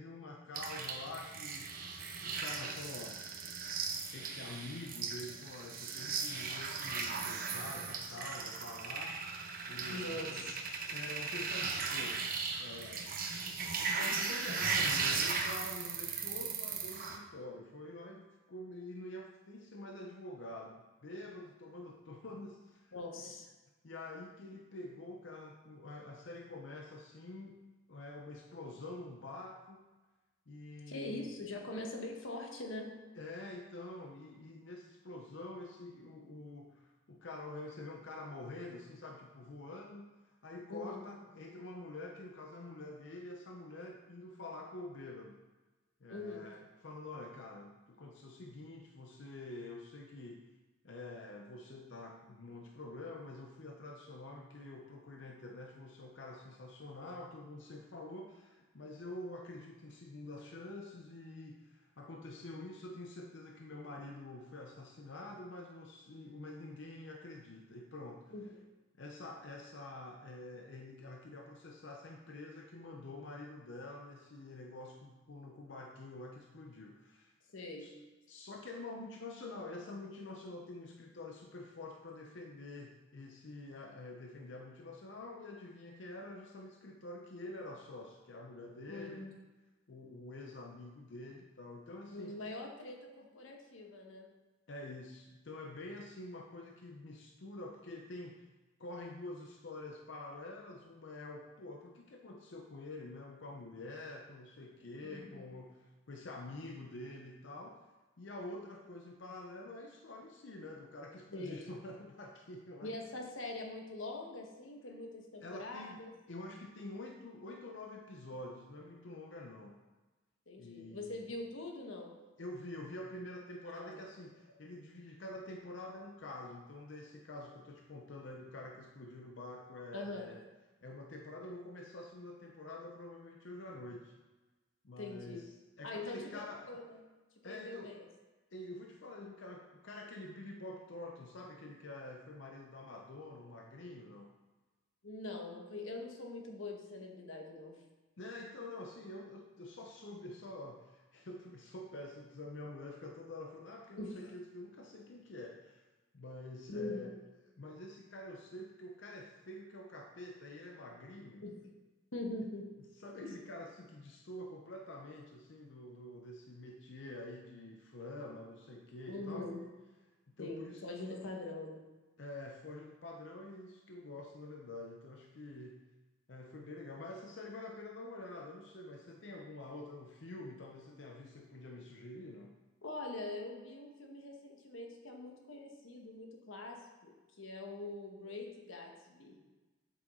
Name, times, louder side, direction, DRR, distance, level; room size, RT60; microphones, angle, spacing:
voice 1, 0.0-3.2 4.1-9.4 9.7-10.5 10.8-13.1 13.9-22.9 23.8-27.6 27.9-29.8 30.5-31.4 33.2-45.4 46.0-50.5 50.8-68.3 69.0-77.3 77.8-78.0 78.3-89.3 89.9-92.4 94.7-98.5 98.8-107.9 108.2-113.0 115.4-119.8 120.6-121.2 122.4-130.4 130.8-134.2 134.8-136.7 137.4-138.0 138.5-144.3 148.2-155.9 156.1-157.1 157.6-161.4 162.9-169.5 170.3-171.2 172.2-175.9 176.3-182.5, left 2 dB, 65° left, 2 dB, 0.6 m, -47 dB
sound 1, 0.5-17.2, right 5 dB, 45° right, 1.0 m, -37 dB
voice 2, 9.9-10.6 22.9-23.5 30.9-33.0 40.7-41.1 46.1-46.5 68.3-68.6 77.5-78.0 88.9-89.4 92.1-94.3 105.0-105.4 111.3-111.6 112.8-116.1 120.5-122.2 123.7-124.0 129.9-130.3 135.0-135.5 135.8-137.0 137.4-138.1 145.0-147.8 154.0-154.2 156.7-157.2 161.4-161.7 162.1-162.8 163.2-163.3 169.1-169.7 170.4-171.8 182.8-189.4, left 2 dB, 90° left, 2 dB, 1.2 m, -43 dB
8.0 x 7.4 x 3.7 m, 1.2 s
head